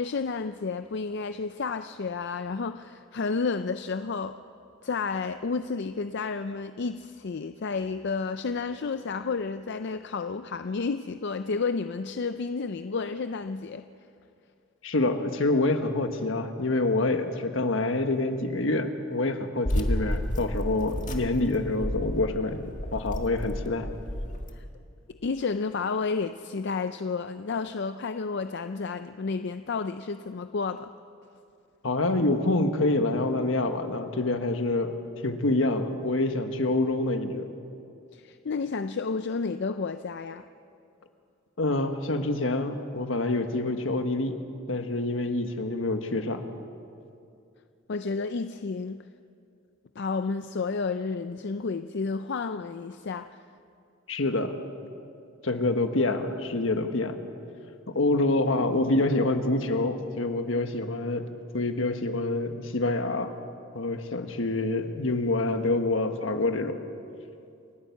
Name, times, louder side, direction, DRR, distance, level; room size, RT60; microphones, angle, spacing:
voice 1, 0.0-4.4 4.8-13.9 24.5-24.6 25.1-30.9 38.1-40.5 47.9-49.0 50.0-53.4, left 4 dB, 60° left, 10 dB, 0.5 m, -31 dB
voice 2, 14.8-22.6 22.9-23.9 31.8-34.9 35.2-37.4 41.6-44.3 44.7-46.4 54.1-54.5 55.4-57.2 57.9-61.2 61.5-63.3 63.7-66.8, left 2 dB, 80° left, 7 dB, 1.4 m, -26 dB
sound 1, 19.6-24.5, equal, 40° left, 1.7 m, -31 dB
28.5 x 12.0 x 8.4 m, 2.5 s
head